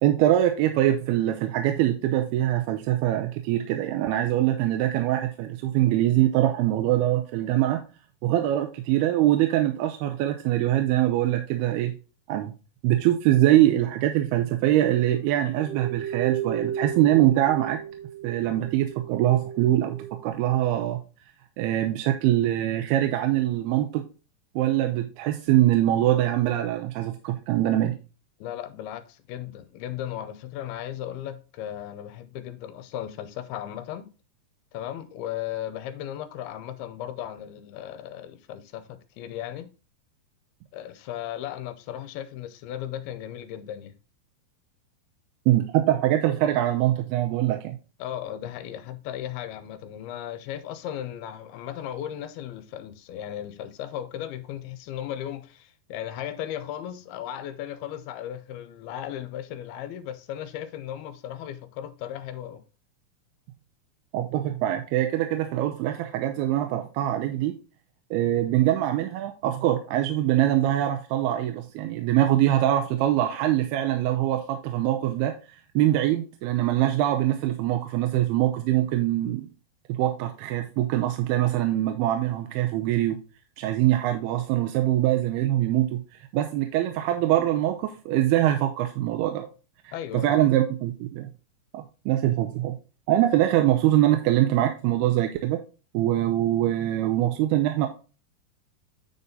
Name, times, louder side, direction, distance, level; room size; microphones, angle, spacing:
voice 1, 0.0-7.8 8.2-12.0 12.3-12.5 12.8-17.8 18.2-21.0 21.6-24.0 24.6-28.0 45.5-47.8 64.1-67.5 68.1-79.4 79.9-83.2 83.6-89.5 89.8-91.3 91.7-92.8 93.1-95.6 95.9-97.9, right 13 dB, 90° right, 2.7 m, -23 dB
sound 1, 14.6-20.3, right 9 dB, 60° right, 1.8 m, -35 dB
voice 2, 28.4-34.1 34.7-39.7 40.7-43.9 48.0-62.6 89.9-90.4, left 11 dB, 85° left, 2.5 m, -36 dB
9.3 x 4.0 x 3.6 m
omnidirectional pair, 4.5 m